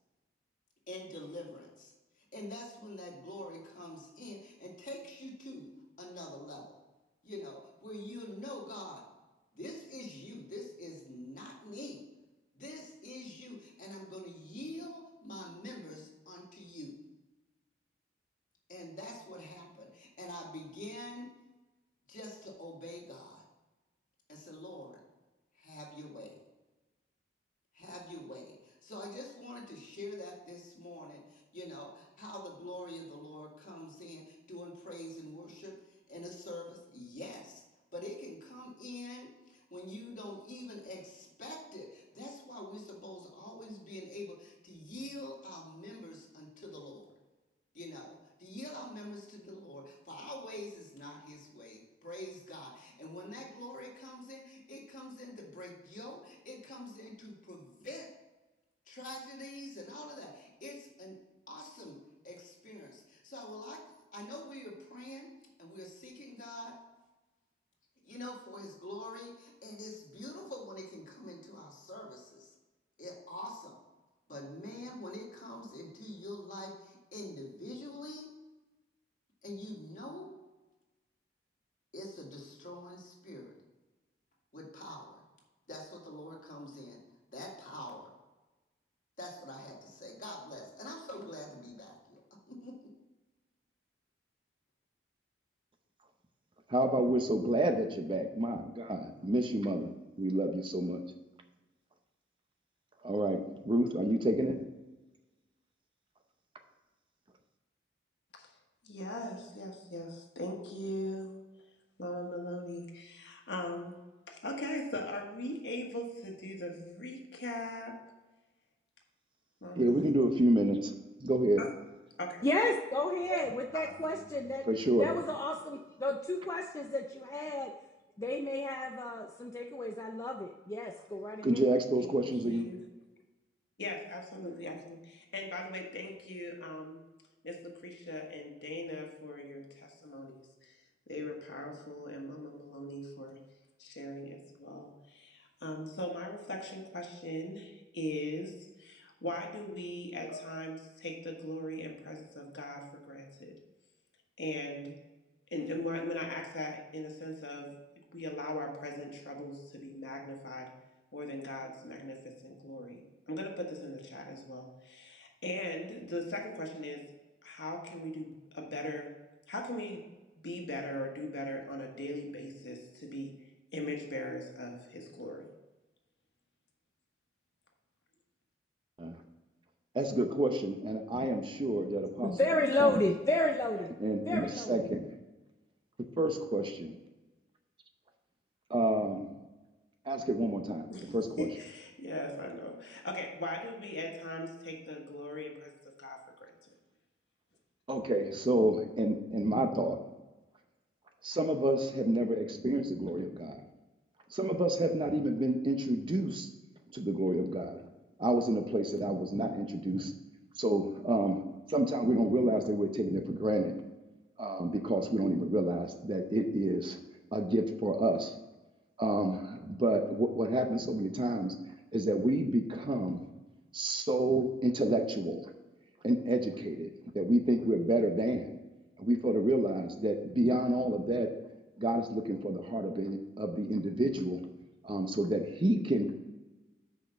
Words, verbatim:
and deliverance. And that's when that glory comes in and takes you to another level, you know, where you know, God, this is you. This is not me. This is you. And I'm going to yield my members unto you. And that's what happened. And I began just to obey God and say, Lord, have your way. Have your way. So I just wanted to share that this morning, you know, how the glory of the Lord comes in doing praise and worship in a service. Yes, but it can come in when you don't even expect it. That's why we're supposed to always be able to yield our members unto the Lord. You know, to yield our members to the Lord, for our ways is not his way. Praise God. And when that glory comes in, it comes in to break yoke. It comes in to prevent tragedies and all of that. It's an awesome experience. So I would like, I know we are praying and we're seeking God, you know, for his glory. And it's beautiful when it can come into our services. It's awesome. But man, when it comes into your life individually, and you know it's a destroying spirit with power. That's what the Lord comes in. That power. That's what I had to say. God bless. And I'm so glad to be back here. How about we're so glad that you're back? My God. Miss you, Mother. We love you so much. All right. Ruth, are you taking it? Yes, yes, yes. Thank you, Mama Maloney. Um, okay, so are we able to do the recap? Yeah, we can do a few minutes. Go ahead. Okay. Yes, go ahead with that question. That, For sure. That was an awesome, the two questions that you had, they may have uh, some takeaways. I love it. Yes, go right ahead. Could you ask those questions again? Yes, absolutely, absolutely. And by the way, thank you, um, Miz Lucretia and Dana, for your testimonies. They were powerful, and Mama Maloney for sharing as well. Um, so my reflection question is, why do we at times take the glory and presence of God for granted? And and, and when, when I ask that in the sense of we allow our present troubles to be magnified more than God's magnificent glory. I'm going to put this in the chat as well. And the second question is, how can we do a better, how can we be better or do better on a daily basis to be image bearers of his glory? Uh, that's a good question. And I am sure that Apostle... Very loaded, very loaded. And very in a loaded. Second, the first question, um, ask it one more time, the first question. Yes, I know. Okay, why do we at times take the glory and presence of God for granted? Okay, so in, in my thought, some of us have never experienced the glory of God. Some of us have not even been introduced to the glory of God. I was in a place that I was not introduced. So um, sometimes we don't realize that we're taking it for granted um, because we don't even realize that it is a gift for us. Um, but what, what happens so many times is that we become so intellectual and educated that we think we're better than. And we fail to realize that beyond all of that, God is looking for the heart of the, of the individual um, so that he can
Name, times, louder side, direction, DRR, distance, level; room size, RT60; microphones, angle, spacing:
voice 1, 0.9-5.7 6.0-6.8 7.2-9.0 9.5-12.0 12.5-16.9 18.7-21.3 22.1-23.4 24.3-25.0 25.5-26.4 27.7-37.6 37.9-47.1 47.7-58.1 58.9-61.2 61.5-62.0 62.2-65.3 65.6-66.8 68.0-72.5 73.0-73.8 74.3-78.3 79.4-80.3 81.9-83.5 84.5-85.2 85.7-87.0 87.3-88.1 89.2-92.9, left 1 dB, 50° left, -2 dB, 2.0 m, -46 dB
voice 2, 96.7-99.9 100.2-101.0 103.0-104.6 119.8-120.9 121.2-121.6 123.3-123.4 124.7-125.1 131.4-132.7 179.0-179.2 179.9-182.3 182.8-183.0 184.0-185.1 186.2-187.0 188.7-189.3 190.1-191.5 197.9-200.0 201.2-203.6 204.3-206.5 206.9-207.8 208.2-210.1 210.6-211.4 211.7-213.7 214.4-217.0 217.3-218.3 219.0-221.5 221.9-223.2 223.7-225.4 226.0-228.6 229.0-231.3 231.8-234.4 234.8-236.1, right 1 dB, 30° right, 6 dB, 0.6 m, -29 dB
voice 3, 108.8-111.4 112.0-114.0 114.3-118.0 119.6-120.1 121.6-121.7 122.2-122.4 123.7-123.9 132.0-132.1 132.4-132.9 133.8-137.0 137.4-140.7 141.1-143.4 143.8-153.5 154.4-155.0 155.5-157.8 158.1-160.7 161.1-167.0 167.4-169.2 169.5-170.1 170.4-173.3 173.7-175.5 190.9-196.6, left 1 dB, 75° left, 2 dB, 1.3 m, -40 dB
voice 4, 122.4-124.7 125.0-127.7 128.2-131.6 182.2-183.9 184.2-184.8, left 2 dB, 15° left, 2 dB, 0.4 m, -32 dB
6.4 x 5.1 x 6.8 m, 1.1 s
head